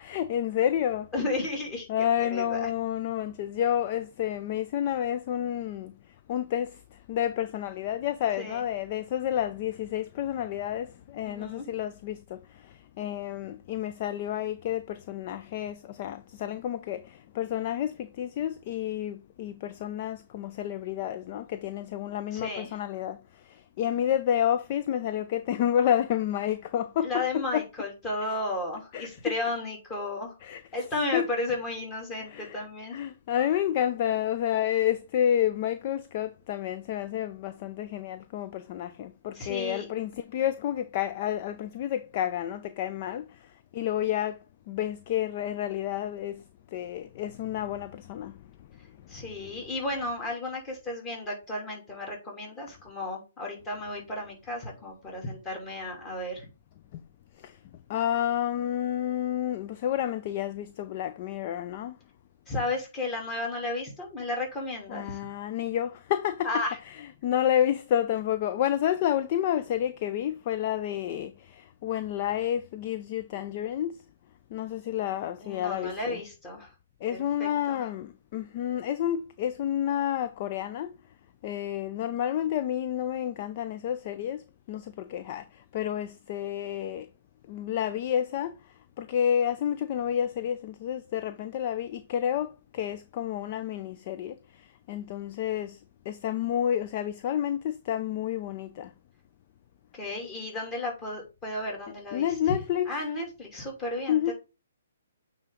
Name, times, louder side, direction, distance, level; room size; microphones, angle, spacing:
voice 1, 0.0-1.1 1.9-5.9 6.3-6.7 7.1-12.4 13.0-23.2 23.8-27.3 27.5-27.6 28.9-29.2 30.4-30.6 31.1-31.3 32.3-32.6 32.9-43.3 43.7-44.4 44.7-46.4 46.7-48.3 56.9-57.0 57.4-57.5 57.9-61.9 64.9-74.0 74.5-76.2 77.0-80.9 81.4-85.5 85.7-87.1 87.5-88.6 89.0-94.4 94.9-95.8 96.1-98.9 102.1-102.9 104.1-104.3, left 10 dB, 40° left, 0.5 m, -30 dB
voice 2, 1.1-2.7 8.4-8.6 11.2-11.7 22.3-22.8 27.0-30.4 30.7-33.0 39.3-39.9 49.1-56.5 62.5-65.3 66.4-66.8 75.4-76.7 77.1-77.9 99.9-102.6 102.9-104.3, left 2 dB, 20° left, 3.1 m, -33 dB
8.7 x 3.7 x 3.8 m
figure-of-eight pair, 130°, 0 cm